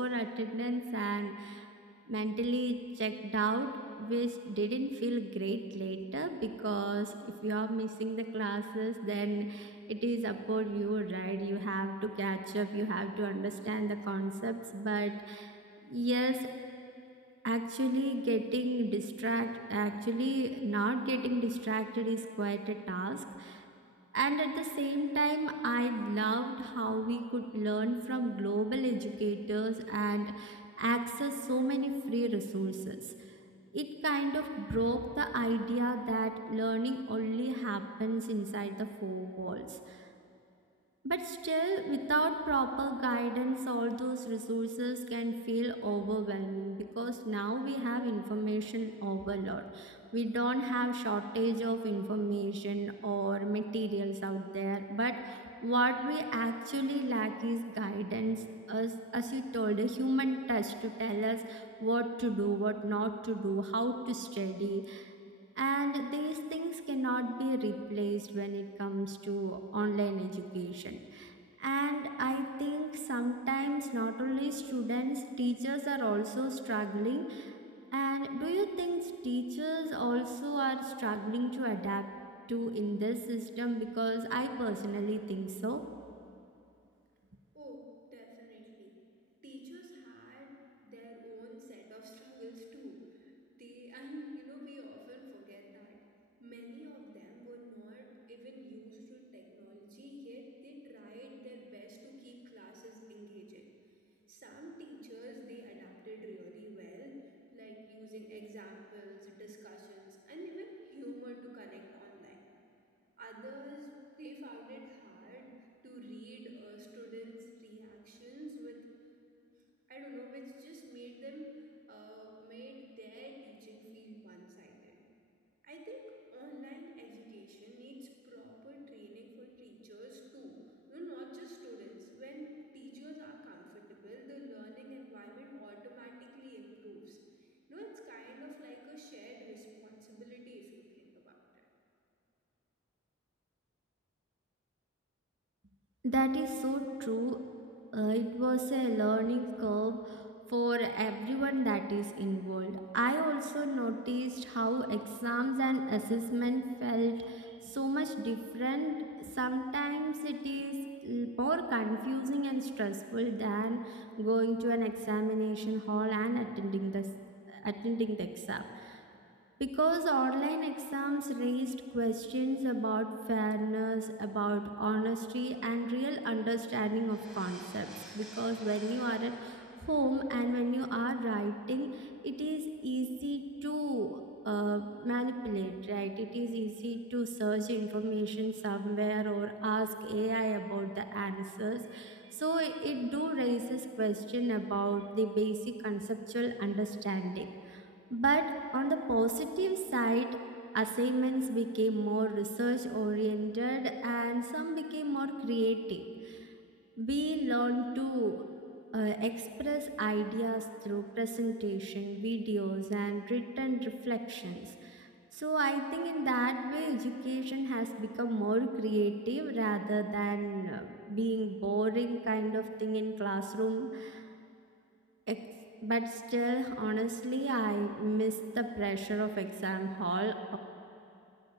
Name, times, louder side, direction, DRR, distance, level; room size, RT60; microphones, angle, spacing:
voice 1, 0.0-1.7 2.1-3.7 4.0-15.6 15.8-16.5 17.4-23.6 24.1-33.0 33.7-40.1 41.0-65.1 65.6-77.6 77.9-82.1 82.5-85.8 146.0-147.4 147.9-150.2 150.5-159.0 159.4-160.8 161.0-167.1 167.5-169.0 169.6-184.2 184.4-195.6 195.8-197.8 198.1-200.4 200.7-206.5 207.0-208.4 208.9-215.1 215.3-224.2 225.3-225.4 225.8-230.6, right 2 dB, 65° right, 7 dB, 1.4 m, -33 dB
voice 2, 87.5-89.0 89.4-90.6 90.8-96.0 96.4-103.7 104.3-107.1 107.5-112.5 113.2-113.9 114.2-115.6 115.8-118.9 119.5-119.6 119.9-125.0 125.6-130.6 130.9-132.5 132.7-137.2 137.7-141.4, right 1 dB, 50° right, 3 dB, 4.2 m, -50 dB
sound 1, 177.1-186.2 186.5-186.7, equal, 5° right, 4.4 m, -55 dB
28.0 x 19.0 x 9.8 m, 2.7 s
head